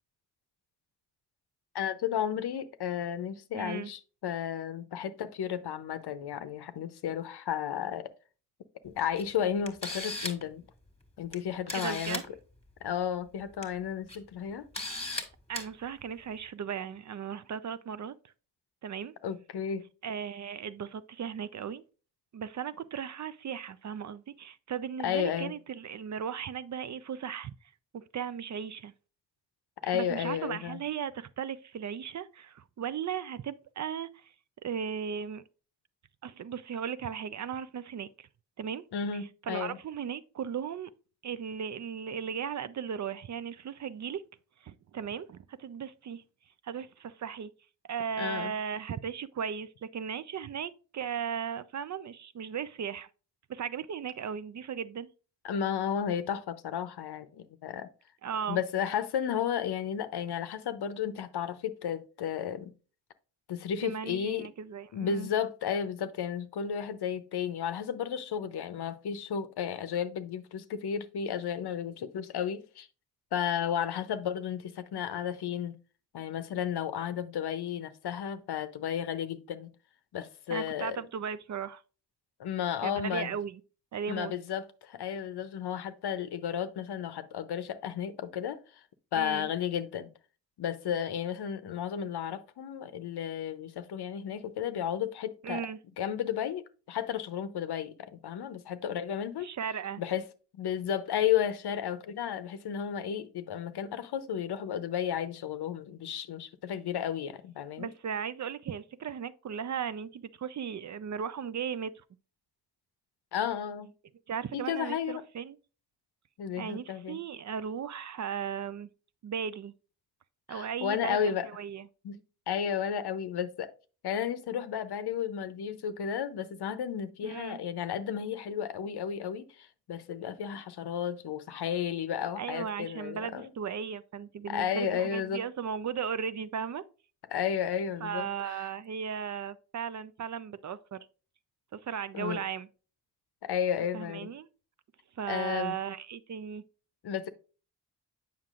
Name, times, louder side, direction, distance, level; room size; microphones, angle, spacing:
voice 1, 1.7-8.1 8.8-10.6 11.2-12.2 12.8-14.7 19.2-19.8 25.0-25.5 29.8-30.8 38.9-39.8 48.2-48.5 55.4-57.9 58.5-62.7 63.5-64.5 64.9-72.9 73.3-75.8 76.1-79.7 80.1-81.0 82.4-83.3 84.1-88.6 89.1-90.1 90.6-95.6 96.0-99.5 100.0-100.2 100.6-107.9 113.3-113.9 114.5-115.2 116.4-117.2 120.5-121.5 122.0-122.2 122.5-123.7 124.0-133.5 134.5-135.4 137.3-138.6 142.1-142.4 143.4-144.3 145.3-145.8 147.0-147.3, left 8 dB, 70° left, 0.7 m, -33 dB
voice 2, 3.5-3.9 11.7-12.3 15.5-18.1 18.8-19.1 20.0-21.8 22.3-27.5 27.9-28.9 29.9-34.3 34.6-35.4 36.2-38.3 38.6-38.8 39.1-40.9 41.2-44.2 44.6-46.2 46.6-47.5 47.8-53.1 53.5-55.1 58.2-58.6 63.8-65.3 80.5-81.8 82.8-83.6 83.9-84.3 89.1-89.5 95.4-95.8 99.4-100.0 107.8-112.0 114.3-115.6 116.6-118.9 119.2-119.7 120.5-121.9 127.2-127.6 132.4-136.8 138.0-141.1 141.7-142.7 143.9-144.5 145.2-146.6, right 7 dB, 45° right, 0.4 m, -36 dB
Camera, 9.2-9.3 9.7-10.5 11.3-11.4 11.7-12.3 13.4-13.6 14.1-14.2 14.7-15.2 15.5-15.7, left 2 dB, 15° left, 1.5 m, -36 dB
7.3 x 5.7 x 2.4 m
cardioid pair, 45°, 41 cm